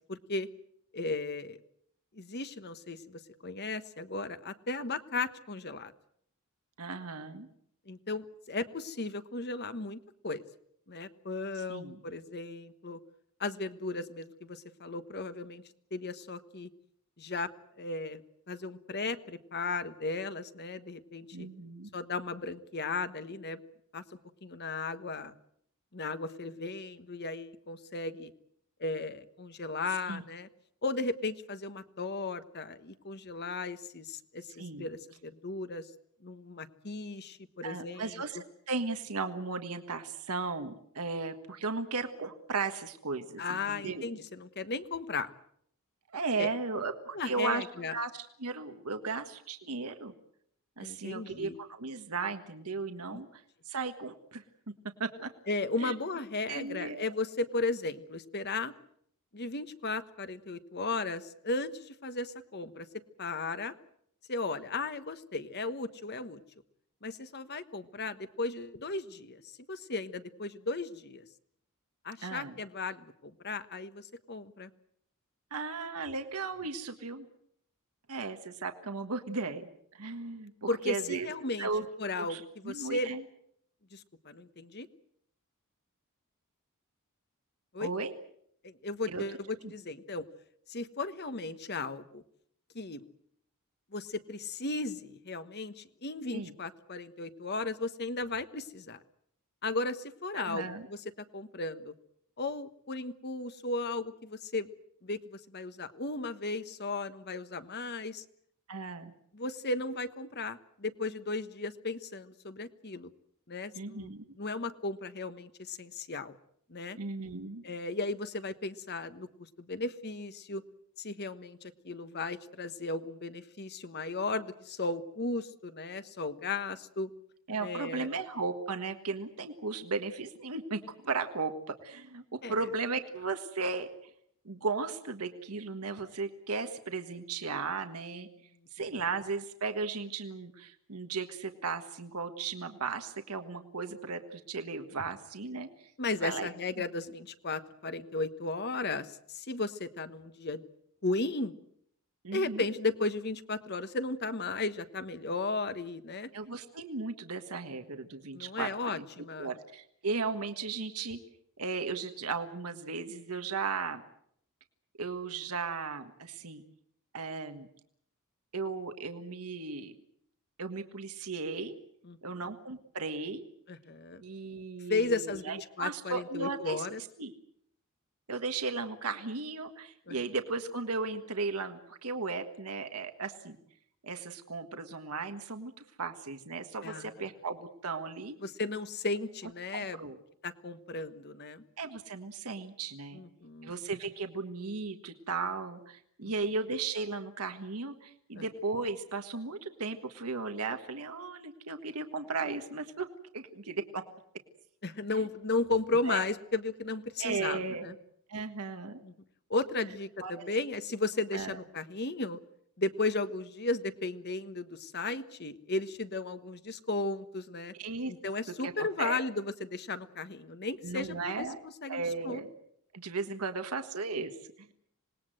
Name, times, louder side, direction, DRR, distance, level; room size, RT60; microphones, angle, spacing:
voice 1, 0.1-0.5 0.9-1.6 2.2-5.9 7.9-10.4 10.9-13.0 13.4-15.6 15.9-16.7 17.2-17.5 17.8-18.2 18.5-21.5 21.9-23.6 23.9-24.0 24.4-25.3 25.9-28.3 28.8-30.5 30.8-35.9 36.2-38.2 43.4-45.3 46.4-46.5 47.1-47.9 50.8-51.5 53.1-53.2 55.5-58.7 59.3-62.9 63.2-63.7 64.3-66.4 67.0-69.4 69.7-71.2 72.0-74.7 80.7-81.7 82.0-83.1 83.9-84.9 87.7-87.9 88.6-90.2 90.7-92.2 92.7-93.0 93.9-99.0 99.6-101.0 101.3-101.9 102.4-104.7 105.0-108.2 109.3-113.1 113.5-114.1 114.4-116.4 116.7-117.0 117.6-119.3 119.6-120.6 121.0-127.1 127.6-128.1 132.4-132.6 146.0-150.6 151.0-151.5 152.3-156.3 158.3-159.5 172.1-172.2 173.7-174.2 174.9-177.0 180.1-180.2 186.8-187.1 188.4-190.0 190.4-191.6 193.1-193.7 196.2-196.3 198.3-198.4 204.8-207.9 209.0-209.1 209.5-212.4 212.8-217.7 218.1-222.4, left 3 dB, 45° left, 12 dB, 1.3 m, -35 dB
voice 2, 6.8-7.5 11.5-12.0 21.3-21.9 30.1-30.2 34.6-34.9 37.6-44.0 46.1-50.1 50.8-53.4 53.7-54.4 55.0-55.3 55.8-55.9 56.5-57.1 72.2-72.5 75.5-77.3 78.1-81.3 81.6-81.8 82.2-83.2 87.8-88.1 89.1-89.2 96.3-96.5 100.3-100.9 108.7-109.1 113.7-114.2 117.0-117.6 127.5-133.9 134.4-138.3 138.7-145.9 146.2-146.5 152.2-152.7 156.3-159.0 159.4-161.2 161.6-164.0 165.0-166.6 167.1-167.7 168.5-169.9 170.6-171.7 172.2-173.4 174.2-176.9 177.2-177.3 178.3-183.6 184.0-185.7 186.0-188.4 189.7-190.2 191.8-193.2 193.6-203.1 203.3-204.0 206.1-206.2 207.2-207.9 208.3-209.0 210.2-210.5 211.3-211.5 217.8-218.1 218.6-219.2 220.8-221.6 221.9-222.5 222.9-224.7, right 4 dB, 85° right, 7 dB, 1.6 m, -36 dB
26.5 x 20.0 x 7.8 m, 0.68 s
head